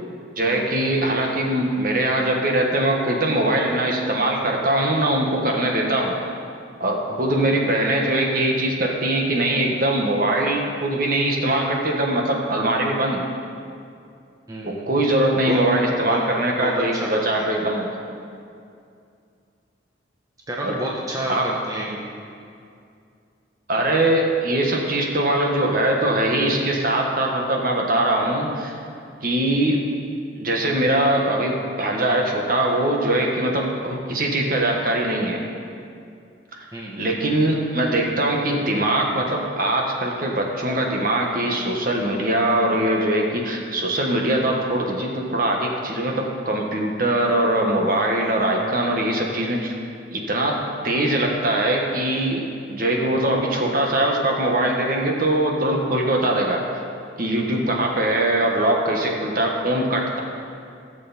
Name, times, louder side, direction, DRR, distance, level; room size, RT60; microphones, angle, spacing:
voice 1, 0.4-6.2 6.8-13.2 14.6-17.9 20.6-20.8 21.3-21.5 23.7-28.8 29.2-29.8 30.4-35.4 36.6-36.7 37.0-49.7 50.1-56.6 57.2-60.2, right 1 dB, 50° right, 0 dB, 1.5 m, -22 dB
voice 2, 14.5-14.8 15.3-15.6 16.0-16.2 16.6-17.5 20.5-22.0 36.7-37.1 57.4-57.5, right 1 dB, 20° right, -3 dB, 0.9 m, -30 dB
17.5 x 6.8 x 4.2 m, 2.4 s
head